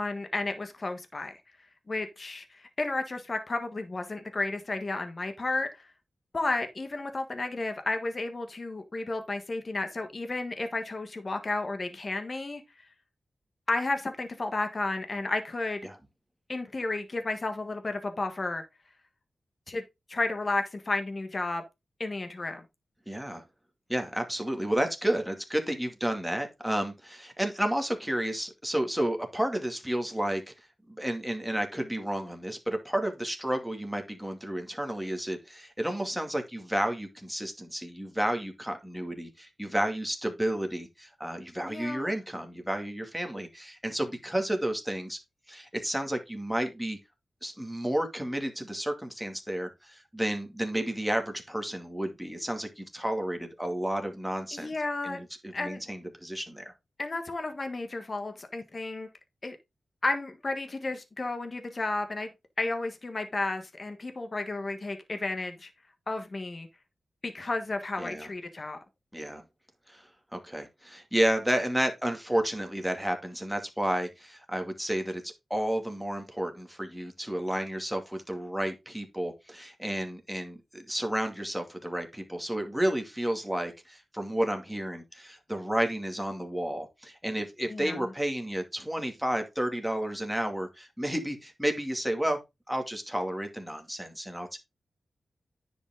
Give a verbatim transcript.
on and it was close by, which in retrospect probably wasn't the greatest idea on my part. But even with all the negative, I was able to rebuild my safety net. So even if I chose to walk out or they can me, I have something to fall back on and I could, Yeah. in theory, give myself a little bit of a buffer to try to relax and find a new job in the interim. Yeah. Yeah, absolutely. Well, that's good. It's good that you've done that. Um, and, and I'm also curious. So, so a part of this feels like, and, and and I could be wrong on this, but a part of the struggle you might be going through internally is it. It almost sounds like you value consistency, you value continuity, you value stability, uh, you value Yeah. your income, you value your family, and so because of those things, it sounds like you might be s- more committed to the circumstance there than than maybe the average person would be. It sounds like you've tolerated a lot of nonsense and Yeah. you've, you've And maintained the position there. And that's one of my major faults, I think. It I'm ready to just go and do the job and I I always do my best and people regularly take advantage of me because of how I Yeah, treat a job. yeah. Okay. Yeah, that and that unfortunately that happens, and that's why I would say that it's all the more important for you to align yourself with the right people and and uh, surround yourself with the right people. So it really feels like from what I'm hearing, the writing is on the wall. And if if they were Yeah. paying you twenty-five, thirty dollars an hour, maybe maybe you say, "Well, I'll just tolerate the nonsense and I'll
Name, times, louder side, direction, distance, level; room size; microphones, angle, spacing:
voice 1, 0.0-1.3 1.9-5.9 6.3-12.6 13.7-15.8 16.5-18.6 19.7-19.8 20.1-21.6 22.0-22.6 41.7-42.1 54.5-55.2 55.5-55.8 57.0-59.1 59.4-59.6 60.0-62.3 62.6-65.7 66.1-66.7 67.2-68.8 87.7-88.1, left 2 dB, 40° left, 1.4 m, -32 dB
voice 2, 23.1-23.4 23.9-45.2 45.5-47.0 47.4-54.7 55.0-56.6 68.0-68.3 69.1-69.4 69.9-92.4 92.7-94.6, right 1 dB, ahead, 2.3 m, -31 dB
9.9 x 5.2 x 3.7 m
wide cardioid pair, 95°, 0 cm